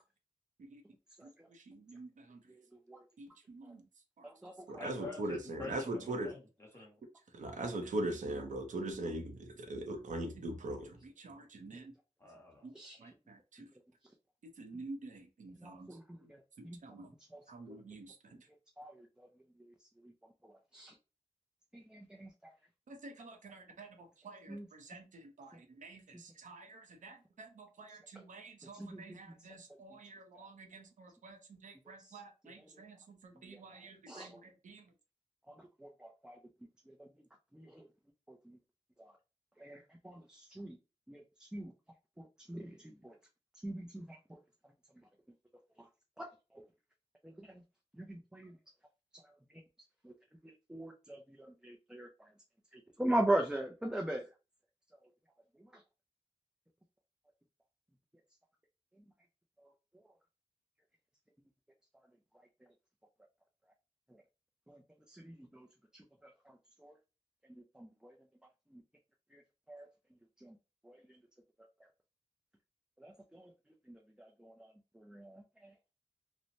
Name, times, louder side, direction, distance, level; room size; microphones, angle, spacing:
voice 1, 1.5-2.4 3.2-3.8 4.2-4.3 4.7-6.3 7.3-11.9 12.6-12.7 13.0-13.7 14.4-15.9 16.6-17.1 17.5-18.4 22.9-34.8, right 1 dB, 75° right, 0.6 m, -43 dB
voice 2, 4.8-7.0 12.2-12.7 13.0-13.1, left 3 dB, 20° left, 1.1 m, -48 dB
voice 3, 15.6-16.4 16.6-16.8 17.3-17.4 17.7-17.8 18.8-19.1 20.7-20.9 21.7-22.3 24.5-24.7 28.7-29.2 32.1-32.2 33.5-33.6 34.1-34.4 35.5-35.6 35.8-36.4 37.0-37.1 37.5-37.9 38.3-38.6 39.6-40.8 41.1-41.7 42.5-43.1 43.6-44.2 46.2-46.3 47.2-47.5 48.0-48.6 50.0-50.1 50.7-52.1 52.7-54.2 64.7-64.8 65.1-65.7 65.9-66.3 66.8-66.9 67.8-68.1 68.7-68.8 69.3-69.4 69.7-69.9 70.4-70.6 70.9-71.0 73.0-73.5 73.9-74.5 75.0-75.4, right 1 dB, 5° right, 0.4 m, -40 dB
3.0 x 2.0 x 2.6 m
wide cardioid pair, 120°, 13 cm